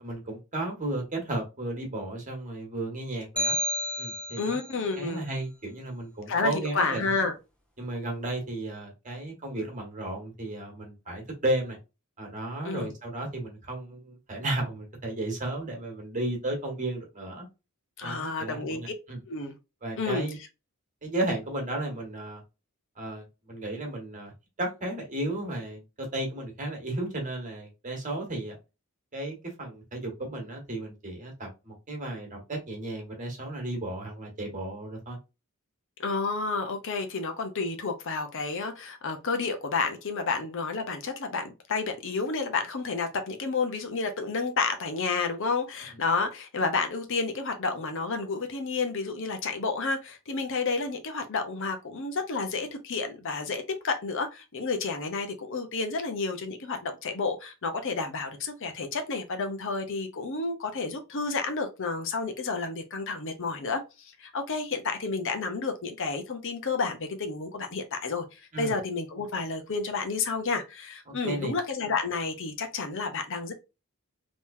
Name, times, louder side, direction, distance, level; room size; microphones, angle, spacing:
voice 1, 0.0-3.6 4.0-4.6 5.0-7.1 7.8-11.8 12.2-17.5 18.0-19.2 19.8-20.4 21.0-22.4 23.0-24.3 24.6-28.6 29.1-35.2 68.5-68.7 71.1-71.5, right 1 dB, 35° right, 1.6 m, -34 dB
sound 1, 3.4-4.7, equal, 5° left, 0.8 m, -30 dB
voice 2, 4.4-5.3 6.3-7.3 12.6-12.9 18.0-18.9 19.3-19.5 20.0-20.3 36.0-63.8 64.2-73.5, left 4 dB, 60° left, 0.8 m, -30 dB
3.7 x 3.1 x 2.6 m
head